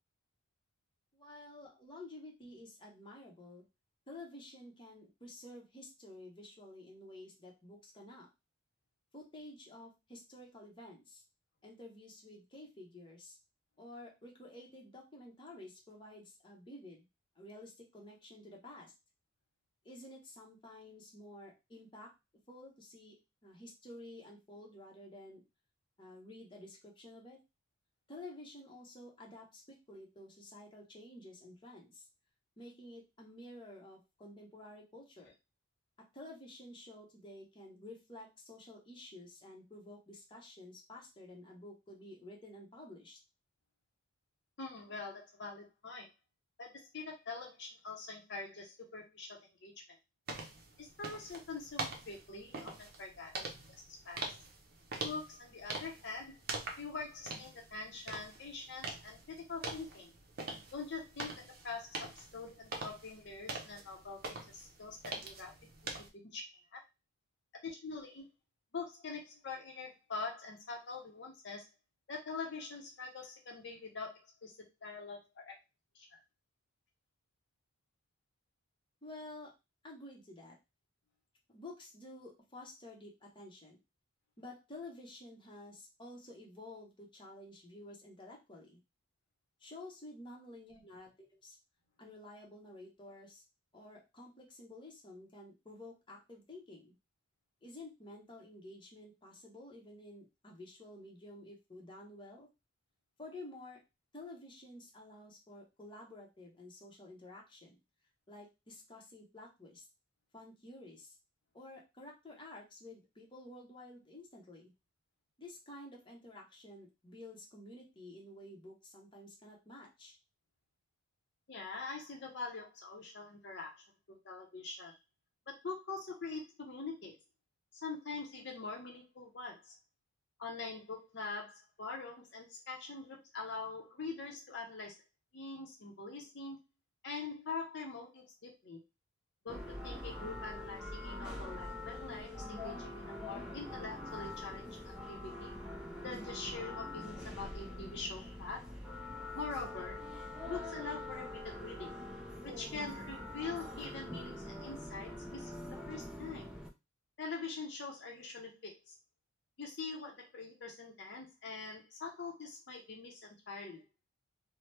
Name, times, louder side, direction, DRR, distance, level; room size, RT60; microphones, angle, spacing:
voice 1, 1.1-3.6 4.1-8.3 9.1-11.2 11.6-13.4 13.8-17.1 17.4-18.9 19.8-22.1 22.5-23.2 23.4-25.4 26.0-27.4 28.1-32.1 32.6-35.3 36.1-43.2 79.0-79.5 79.8-80.6 81.5-83.8 84.4-88.8 89.6-91.6 92.0-93.4 93.7-96.9 97.6-102.5 103.2-103.8 104.1-107.8 108.3-109.9 110.3-111.2 111.5-114.7 115.4-120.2, left 1 dB, 25° left, -1 dB, 0.8 m, -51 dB
voice 2, 44.6-46.1 46.6-49.7 50.8-53.5 53.9-54.4 55.0-56.4 56.8-60.1 60.7-65.5 65.8-66.8 67.6-68.3 68.7-71.7 72.1-75.6 75.9-76.2 121.5-125.0 125.5-127.2 127.8-129.7 130.4-135.0 135.3-136.6 137.0-138.8 139.4-145.5 146.0-148.8 149.3-150.1 150.5-152.0 152.4-155.5 155.9-156.5 157.2-158.9 159.6-163.8, left 4 dB, 60° left, 1 dB, 0.6 m, -44 dB
sound 1, 50.3-66.1, right 3 dB, 50° right, 0.6 m, -44 dB
sound 2, 139.5-156.7, left 1 dB, 5° right, 0.4 m, -44 dB
2.9 x 2.0 x 3.1 m, 0.25 s
head